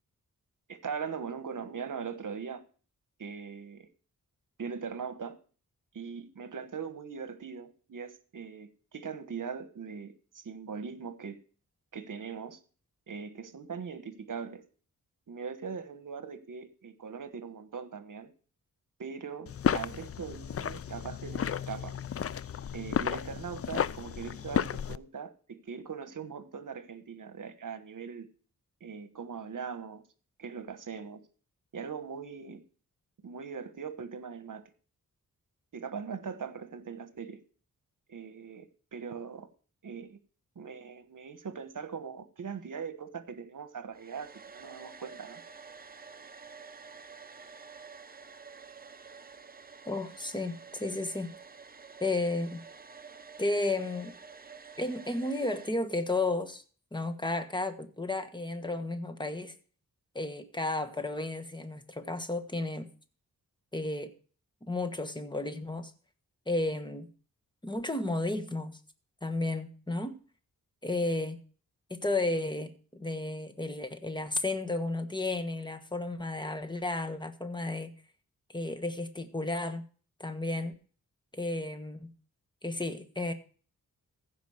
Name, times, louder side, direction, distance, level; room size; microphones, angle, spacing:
voice 1, 0.7-2.6 3.2-3.9 4.6-5.4 5.9-11.4 11.9-12.6 13.1-14.7 15.3-18.3 19.0-22.0 22.7-28.3 28.8-30.0 30.4-31.2 31.7-32.6 33.2-34.7 35.7-37.4 38.1-38.7 38.9-39.5 39.8-40.2 40.5-45.4, right 6 dB, 65° right, 1.3 m, -40 dB
sound 1, 19.5-25.0, left 8 dB, 45° left, 0.4 m, -33 dB
Domestic sounds home sounds, 43.9-55.7, right 5 dB, 25° right, 0.9 m, -50 dB
voice 2, 49.9-51.3 52.0-52.6 53.4-54.1 54.8-56.6 56.9-59.5 60.1-62.9 63.7-64.1 64.7-65.9 66.5-67.1 67.6-68.8 69.2-70.2 70.8-71.4 71.9-77.9 78.5-79.8 80.2-80.7 81.3-82.1 82.6-83.3, left 2 dB, 15° left, 1.4 m, -33 dB
15.5 x 5.2 x 6.4 m
wide cardioid pair, 100°, 34 cm